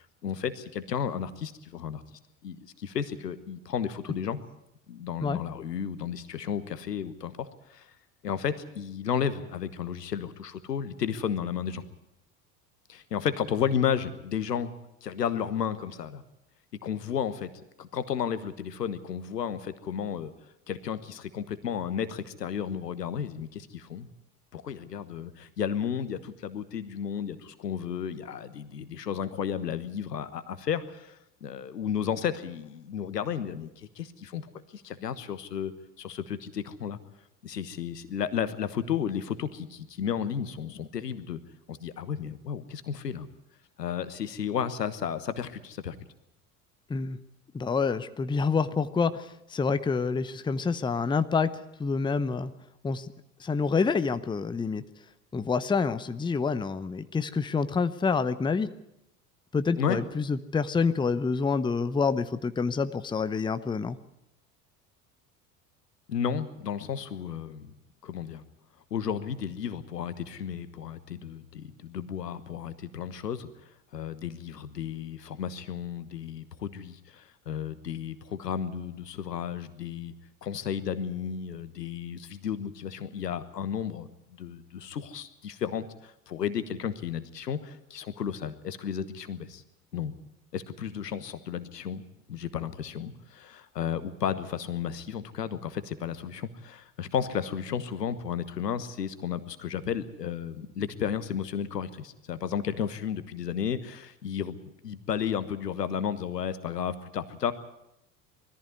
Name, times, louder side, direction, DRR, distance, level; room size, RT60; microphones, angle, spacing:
voice 1, 0.2-2.0 2.4-4.4 4.9-7.9 8.2-11.8 12.9-14.7 15.0-16.2 16.8-17.5 17.8-20.3 20.7-24.1 24.5-34.4 34.7-37.0 37.4-41.4 41.7-43.3 43.8-46.0 59.8-60.0 66.1-67.7 68.0-68.4 68.9-73.5 73.9-80.1 80.4-84.1 84.4-89.6 89.9-90.1 90.5-92.0 92.3-107.5, left 8 dB, 80° left, 14 dB, 1.3 m, -33 dB
voice 2, 47.5-51.5 51.8-52.5 52.8-53.1 53.4-54.8 55.3-58.7 59.5-64.0, left 5 dB, 10° left, 13 dB, 0.7 m, -27 dB
20.5 x 14.0 x 9.5 m, 0.83 s
figure-of-eight pair, 70°, 48 cm